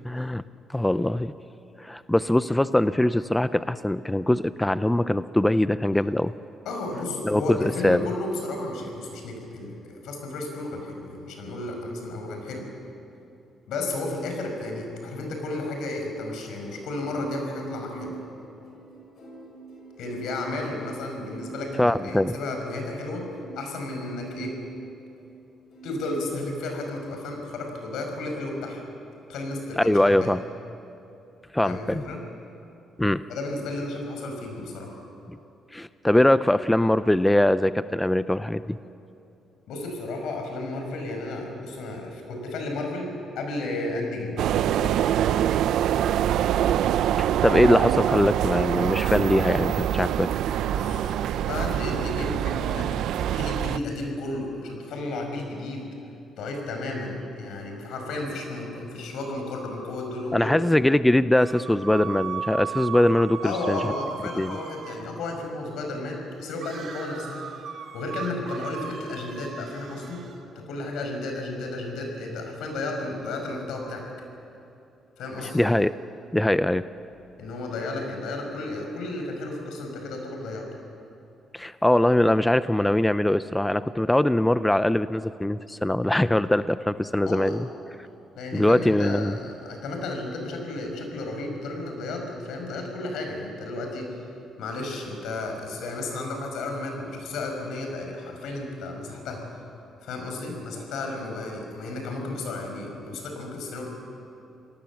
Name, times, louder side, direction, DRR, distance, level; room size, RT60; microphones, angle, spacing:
voice 1, 0.0-0.4 0.7-1.3 1.8-6.3 7.2-8.0 21.8-22.3 29.7-30.4 31.5-32.0 33.0-33.2 35.7-38.8 47.2-50.3 60.3-63.9 64.3-64.6 75.4-75.9 76.3-76.8 81.5-87.7 88.5-89.4, left 1 dB, 10° left, 13 dB, 0.5 m, -22 dB
voice 2, 6.7-12.7 13.7-18.2 20.0-23.3 23.5-24.6 25.8-28.8 29.3-30.3 31.6-32.2 33.3-34.9 39.7-44.4 44.7-45.0 45.3-45.5 50.7-55.8 56.4-60.6 63.4-67.4 67.9-70.2 70.6-74.1 75.2-75.6 77.4-80.7 87.3-87.5 88.4-94.2 94.6-99.4 100.0-103.9, left 2 dB, 80° left, 3 dB, 5.3 m, -33 dB
sound 1, 16.3-25.4 25.7-26.2, right 4 dB, 65° left, 6.8 m, -44 dB
sound 2, 44.4-53.8, right 11 dB, 80° right, 0.5 m, -24 dB
sound 3, 61.4-65.1 66.6-70.4, right 7 dB, 65° right, 2.4 m, -37 dB
27.5 x 18.5 x 7.2 m, 2.8 s
cardioid pair, 90°, 0 cm